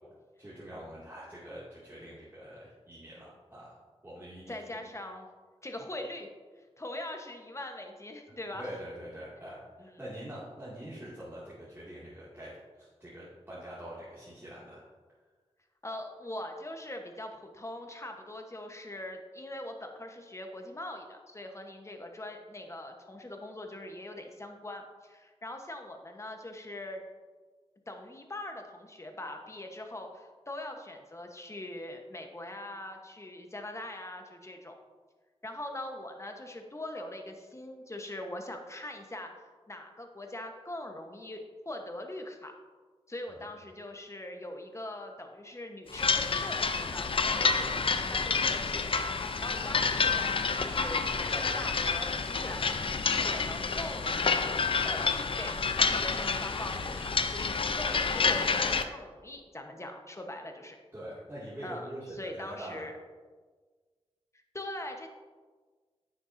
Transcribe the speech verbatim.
就就让我们啊，这个就决定这个移民了啊，我们的移民再加上这个汇率，同样是一万美金，对吧？对对对对，哎，那您呢？那您是怎么这个决定这个该这个搬家到这个新西兰的？呃，我就是比较普通，差不多就是因为我本科是学国际贸易的，所以和您这个专那个从事的工作就是也有点相关。然后像我们呢，就是等于一半的同学吧，毕业之后都要选择去美国呀，去加拿大呀，就这种。然后呢，我呢就是多留了一个心，就是我想看一下哪个国家更容易获得绿卡。所以我当时就是有一个等于是女生的工作的，然后当时加拿大和新西兰也能够给双方更容易，咱们讲说白了就是。对，那你为什么又选择加拿大？所以当时，对这。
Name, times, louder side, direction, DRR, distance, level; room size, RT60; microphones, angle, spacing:
voice 1, 0.4-3.8 4.0-4.8 8.5-14.8 43.4-43.5 60.9-62.9, right 1 dB, 20° right, -10 dB, 2.3 m, -44 dB
voice 2, 4.5-5.3 5.6-6.3 6.8-8.7 9.8-9.9 15.8-27.0 27.9-34.8 35.4-39.3 39.7-42.5 43.1-48.9 49.2-51.0 51.3-52.7 53.1-54.5 54.8-60.8 61.6-62.9 64.5-65.1, left 1 dB, 25° left, 4 dB, 1.1 m, -42 dB
sound 1, 45.9-58.8, left 4 dB, 55° left, 0.5 m, -29 dB
9.4 x 6.6 x 2.7 m, 1.4 s
cardioid pair, 55°, 11 cm